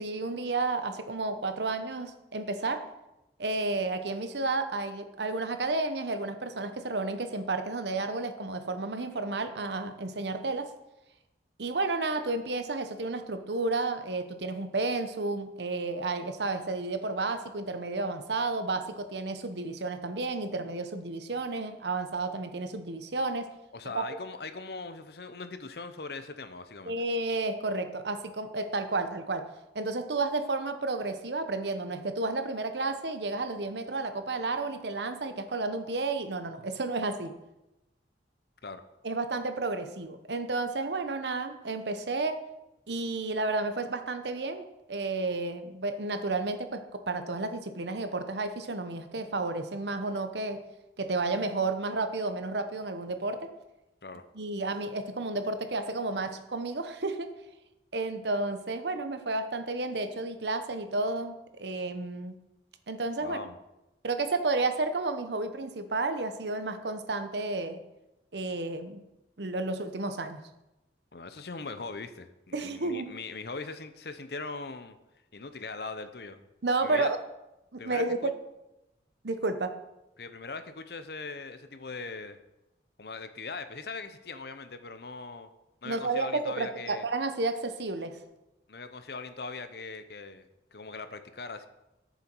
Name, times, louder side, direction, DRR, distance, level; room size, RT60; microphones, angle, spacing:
voice 1, 0.0-2.9 3.4-10.7 11.6-23.5 23.9-24.0 26.9-29.5 29.7-37.4 39.0-42.4 42.9-50.6 51.0-53.5 54.3-57.3 57.9-62.3 62.9-63.4 64.0-67.8 68.3-69.0 69.4-70.4 72.5-73.1 76.6-77.2 77.7-78.3 79.2-79.7 85.8-88.2, right 3 dB, 75° right, 8 dB, 1.0 m, -31 dB
voice 2, 23.7-27.0 38.6-38.8 54.0-54.2 63.2-63.6 71.1-75.0 75.3-76.4 76.8-77.1 77.8-78.3 80.2-82.4 83.0-85.5 85.8-87.0 88.7-91.7, left 4 dB, 60° left, 10 dB, 0.8 m, -40 dB
13.5 x 7.0 x 4.6 m, 0.95 s
head